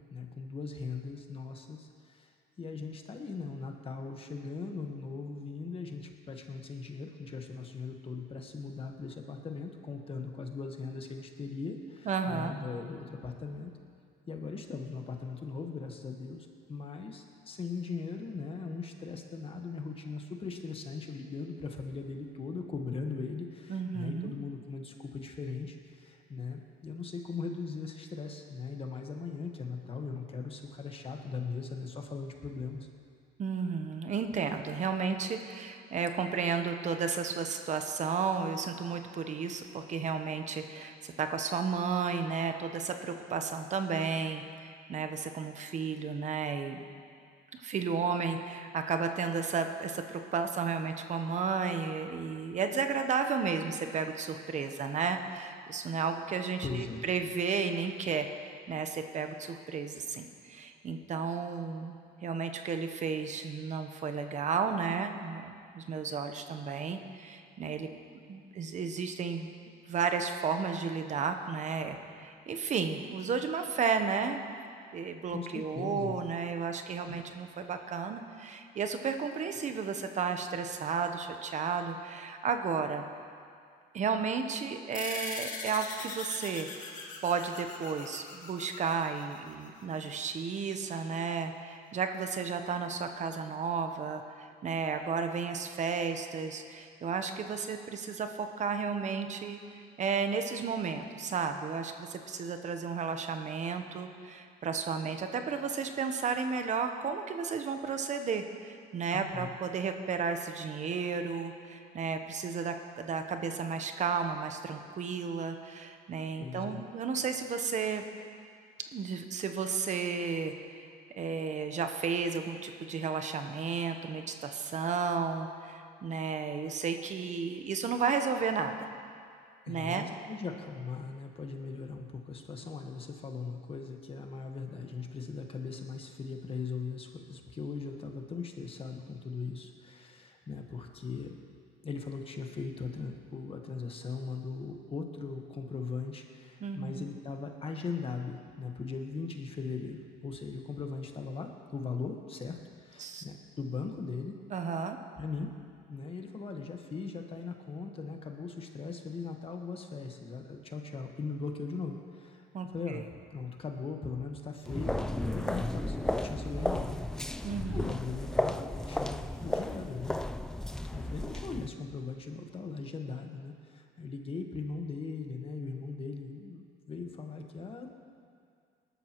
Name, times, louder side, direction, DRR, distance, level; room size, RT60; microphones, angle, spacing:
voice 1, 0.1-2.3 2.6-13.7 14.3-32.9 56.6-57.0 75.3-76.2 77.0-77.2 109.1-109.5 116.4-116.8 129.7-141.4 141.8-154.3 155.2-155.5 155.9-167.0 167.7-170.2 170.8-177.9, left 4 dB, 35° left, 4 dB, 1.3 m, -39 dB
voice 2, 12.1-12.5 23.7-24.3 33.4-46.8 47.5-67.9 68.3-69.5 69.9-74.4 74.9-83.0 83.9-118.1 118.9-120.9 121.2-128.9 129.7-130.1 146.6-147.0 153.0-153.2 154.5-155.0 162.5-163.1 167.4-167.8, right 5 dB, 45° right, 7 dB, 0.9 m, -33 dB
sound 1, 84.9-89.8, left 4 dB, 50° left, 1.8 m, -41 dB
sound 2, 164.7-171.7, left 1 dB, 5° left, 0.4 m, -34 dB
19.0 x 12.5 x 3.0 m, 2.2 s
cardioid pair, 110°, 17 cm